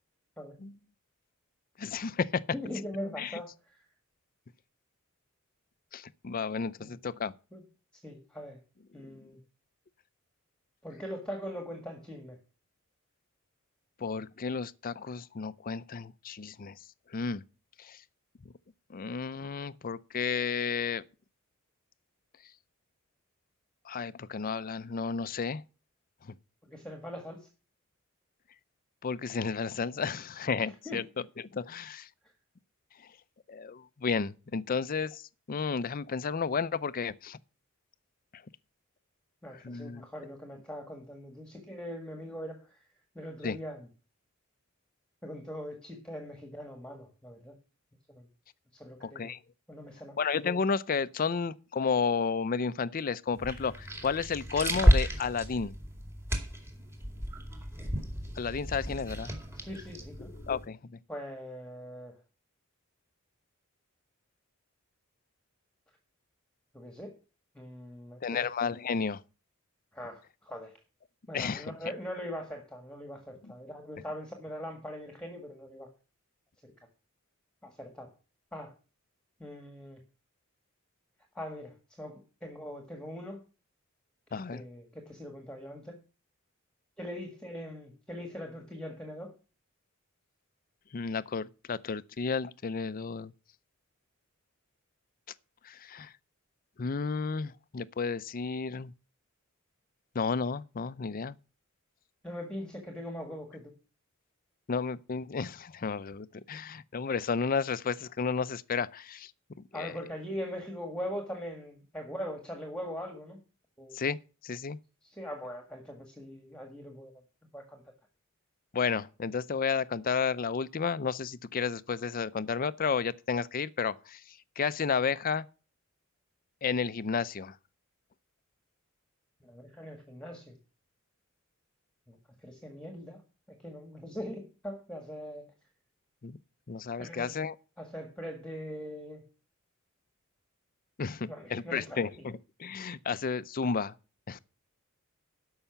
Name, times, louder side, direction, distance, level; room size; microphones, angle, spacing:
voice 1, 1.8-2.4 3.2-3.4 5.9-7.3 14.0-16.8 17.1-17.4 17.8-18.0 18.9-21.0 23.9-25.6 26.2-26.3 29.0-31.2 31.5-32.1 33.5-37.4 39.6-40.0 43.4-43.6 49.0-49.4 50.2-55.7 58.4-59.3 60.2-60.8 68.2-69.2 71.3-71.7 84.3-84.6 90.9-93.3 95.6-96.1 96.8-98.9 100.1-101.4 104.7-109.3 109.7-110.0 113.9-114.2 114.4-114.8 118.7-125.5 126.6-127.6 136.2-136.4 136.7-137.6 141.0-143.9 144.3-144.4, left 5 dB, 40° left, 0.5 m, -32 dB
voice 2, 2.5-3.9 6.8-7.0 7.5-7.6 7.9-8.6 8.9-9.4 10.8-12.4 26.7-27.5 30.8-31.0 39.4-42.8 43.1-43.9 45.2-47.5 48.1-48.3 48.7-49.3 49.7-50.2 59.5-60.3 61.1-62.2 66.7-67.1 67.5-68.5 69.9-70.8 71.3-75.9 76.6-76.9 77.6-78.1 78.5-78.7 79.4-80.0 81.3-83.4 84.3-86.0 87.0-89.3 102.2-103.7 109.7-113.4 113.8-114.0 115.0-117.1 117.5-117.8 129.4-130.6 132.1-133.2 133.5-135.5 137.0-137.4 137.8-139.2 141.2-142.3, equal, 5° left, 1.7 m, -41 dB
sound 1, 53.3-60.7, equal, 10° right, 2.3 m, -31 dB
13.0 x 5.7 x 6.9 m
head